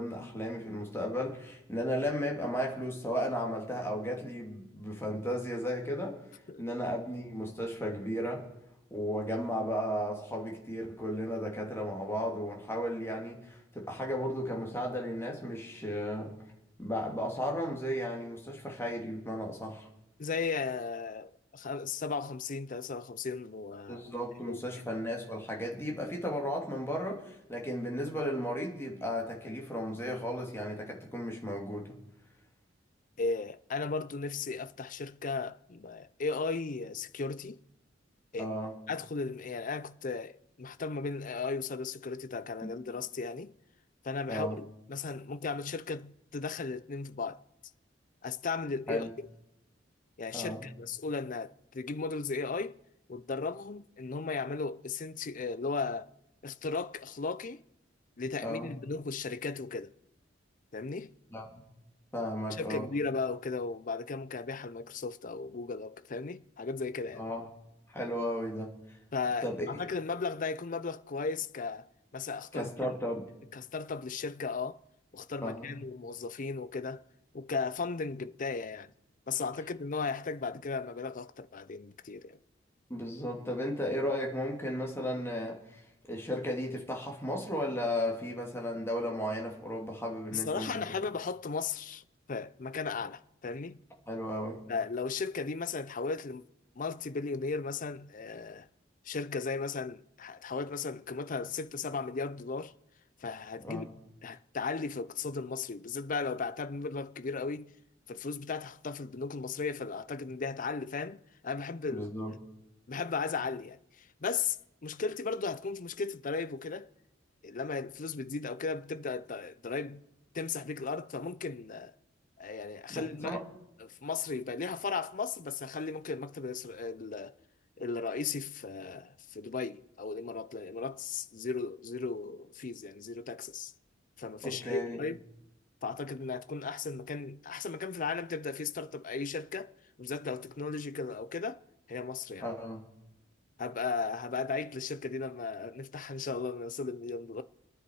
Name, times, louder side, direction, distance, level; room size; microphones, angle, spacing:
voice 1, 0.0-6.2 6.6-8.5 8.9-16.3 16.8-19.9 23.9-31.9 38.4-38.7 42.6-42.7 44.3-44.6 48.9-49.1 50.3-50.7 58.4-58.7 61.3-61.7 62.1-62.9 67.2-67.5 67.9-68.7 69.4-69.7 72.5-73.3 75.4-75.7 82.9-85.6 86.1-90.8 94.1-94.6 103.6-103.9 111.9-112.3 122.9-123.4 134.4-135.0 142.4-142.8, equal, 15° left, 2.7 m, -35 dB
voice 2, 20.2-24.0 24.5-24.8 33.2-37.6 38.3-38.6 38.9-43.5 44.0-47.4 48.2-49.1 50.2-52.8 53.1-56.1 56.4-57.6 58.2-59.9 60.7-61.1 62.5-67.2 69.1-71.9 72.1-72.9 73.5-74.8 75.1-77.0 77.3-78.9 79.3-82.4 90.3-92.0 92.3-93.8 94.7-96.5 96.8-98.7 99.0-102.7 103.2-103.9 104.2-107.7 108.1-112.1 112.9-114.6 114.8-116.9 117.4-120.0 120.3-121.9 122.4-123.4 123.8-127.3 127.8-133.7 134.2-135.2 135.8-139.7 140.0-141.6 141.9-142.5 143.6-147.4, left 4 dB, 45° left, 0.6 m, -36 dB
29.5 x 9.9 x 4.7 m
head